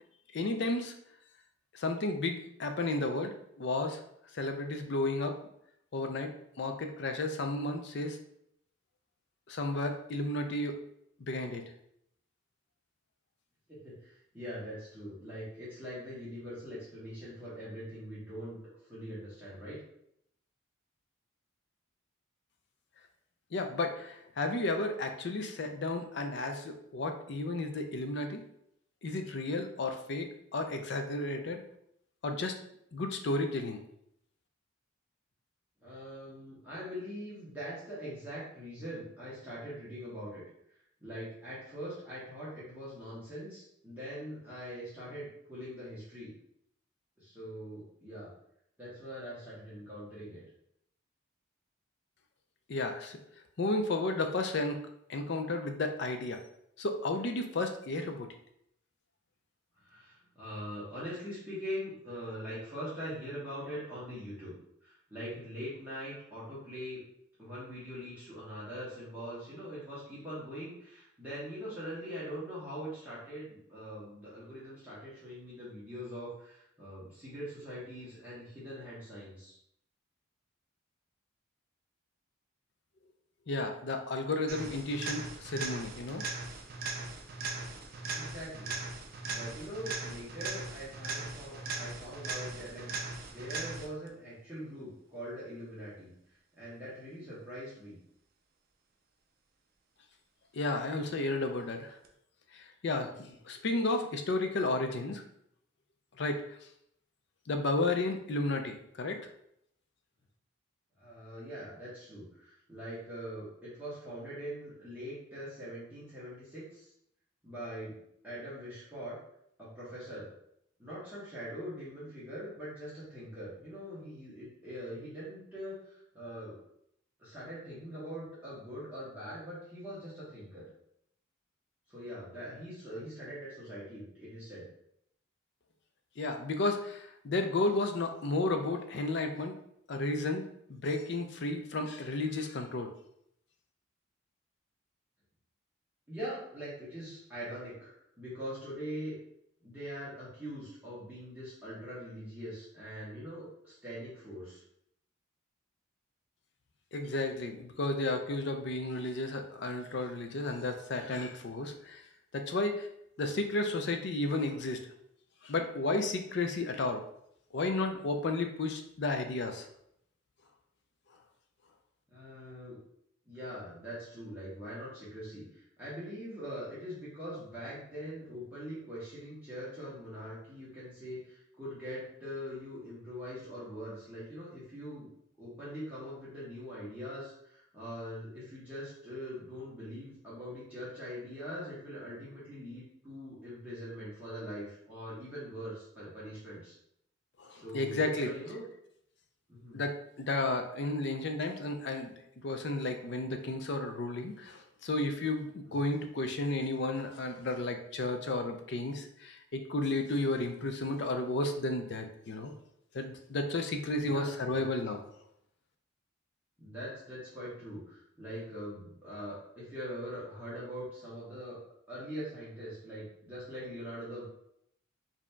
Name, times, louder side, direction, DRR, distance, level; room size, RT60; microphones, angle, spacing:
voice 1, 0.3-0.9 1.7-4.0 4.3-5.4 5.9-8.2 9.5-10.7 11.2-11.6 23.5-28.4 29.0-31.6 32.2-32.6 32.9-33.8 52.7-53.2 53.6-54.8 55.1-56.4 56.8-58.3 83.5-86.2 100.5-102.0 102.5-103.1 103.4-105.2 106.2-106.4 107.5-109.2 136.2-139.6 139.9-140.4 140.7-142.9 156.9-162.0 162.3-162.9 163.2-164.8 165.4-167.0 167.5-169.7 197.4-198.3 199.7-202.1 202.4-212.5 212.9-215.0, left 2 dB, 60° left, 6 dB, 0.4 m, -33 dB
voice 2, 13.7-18.6 18.9-19.8 35.8-40.4 41.0-46.3 47.2-48.3 48.8-50.4 59.8-64.5 64.8-67.0 67.4-79.6 88.1-88.8 89.3-93.0 93.3-96.1 96.6-98.0 103.1-103.3 111.0-116.9 117.4-118.0 118.2-119.2 119.6-120.3 120.8-126.6 127.2-130.6 131.9-134.7 146.1-149.1 149.6-154.6 172.1-172.8 173.3-185.1 185.4-196.7 197.5-198.7 199.5-199.8 205.7-205.8 214.0-214.6 216.6-221.6 221.9-224.3, equal, 10° right, -10 dB, 1.1 m, -42 dB
sound 1, 84.5-94.1 102.0-102.1, right 3 dB, 45° right, 0.5 m, -39 dB
5.0 x 2.7 x 2.3 m, 0.72 s
head